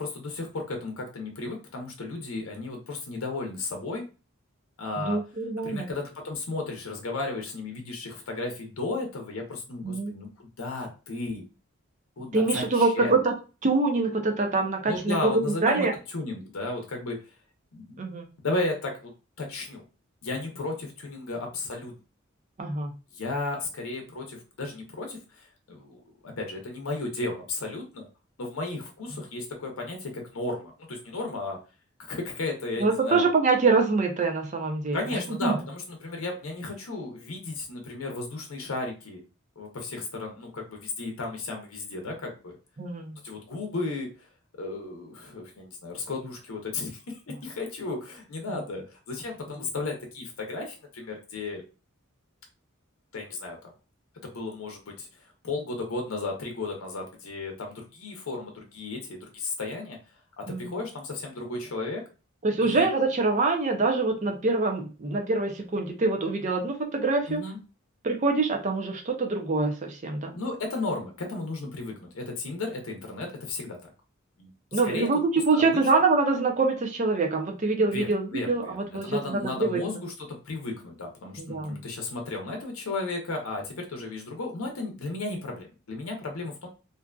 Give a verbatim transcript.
просто до сих пор к этому как-то не привык, потому что люди, они вот просто недовольны собой. А, например, когда ты потом смотришь, разговариваешь с ними, видишь их фотографии до этого, я просто думаю, господи, ну куда ты? Ты Куда, имеешь в виду вот зачем? какой-то тюнинг, вот это там Ну накачанные да, губы вот и так назовем это далее? тюнинг, да, вот как бы, Мгм. давай я так вот уточню. Я не против тюнинга абсолютно. Ага. Я скорее против, даже не против, э, опять же, это не мое дело абсолютно, но в моих вкусах есть такое понятие, как норма. Ну, то есть не норма, а какая- какая-то, я Ну не это тоже знаю. понятие размытое на самом деле. Конечно, да, потому что, например, я, я не хочу видеть, например, воздушные шарики э, по всех сторонам, ну, как бы везде и там, и сям, и везде, да, как бы. Мгм. Вот эти вот губы, э, я не знаю, раскладушки вот эти. Не хочу, не надо. Зачем потом выставлять такие фотографии, например, где, да я не знаю, там, это было, может быть, полгода, год назад, три года назад, где там другие формы, другие эти, другие состояния, а ты Мгм. приходишь, там совсем другой человек, То есть уже и разочарование даже вот на первом на первой секунде. Ты вот увидел одну фотографию, мгм, приходишь, а там уже что-то другое совсем, да? ну, это норма, к этому нужно привыкнуть. Это Тиндер, это интернет, это всегда так. И Но в скорее любом тут случае, просто получается, обычно. заново надо знонакомиться с человеком. Вот ты видел Верно, видел верно, видел, а верно. вот Это получается надо, надо надо мозгу привыкнуть. что-то привыкнуть, да, потому что, ну, Да. например, ты сейчас смотрел на этого человека, а теперь ты уже видишь другого. Но это н- для меня не проблема. Для меня проблема в том,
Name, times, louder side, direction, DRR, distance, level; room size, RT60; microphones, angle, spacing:
voice 1, 0.0-4.0 4.8-5.2 5.6-11.5 12.2-13.1 14.8-17.2 17.7-18.0 18.4-19.1 19.4-19.9 20.2-22.0 23.1-28.1 28.4-31.6 32.0-33.3 34.9-39.2 39.6-42.6 43.2-44.3 44.5-51.6 53.1-53.7 54.2-55.1 55.4-60.0 60.4-62.1 62.6-62.9 67.3-67.6 70.3-73.8 74.4-75.1 75.5-75.7 77.9-86.7, left 3 dB, 85° left, 2 dB, 0.6 m, -34 dB
voice 2, 5.0-5.9 9.8-10.1 12.3-13.3 13.6-15.3 15.6-15.9 18.0-18.3 22.6-22.9 32.8-35.0 35.4-35.5 42.8-43.2 48.5-48.6 49.5-49.6 60.5-60.8 62.4-67.4 68.0-70.3 74.7-79.8 81.4-81.8, right 3 dB, 35° right, 4 dB, 0.5 m, -25 dB
2.5 x 2.5 x 2.2 m, 0.33 s
head